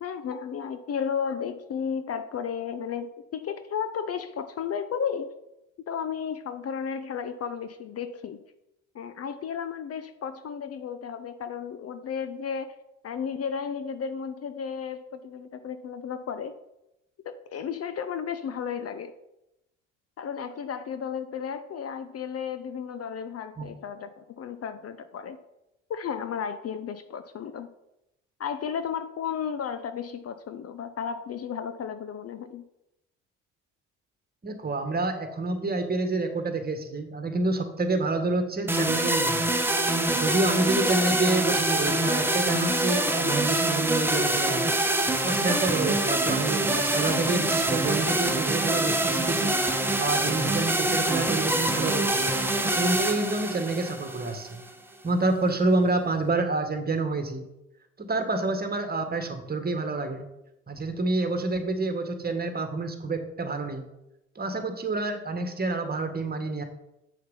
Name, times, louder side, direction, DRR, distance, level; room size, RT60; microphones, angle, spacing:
voice 1, 0.0-5.3 5.9-8.4 8.9-12.7 13.0-16.5 17.2-19.1 20.2-25.4 25.9-27.7 28.4-32.6, left 7 dB, 40° left, 11 dB, 0.8 m, -33 dB
voice 2, 34.4-39.5 40.1-44.7 45.2-49.5 50.0-52.3 52.6-54.6 55.0-57.5 58.0-60.2 60.7-63.8 64.4-66.6, right 2 dB, 25° right, 7 dB, 1.7 m, -28 dB
sound 1, 38.7-54.7, right 1 dB, 5° right, 1.3 m, -25 dB
7.7 x 6.6 x 5.6 m, 0.89 s
hypercardioid pair, 60°, 36 cm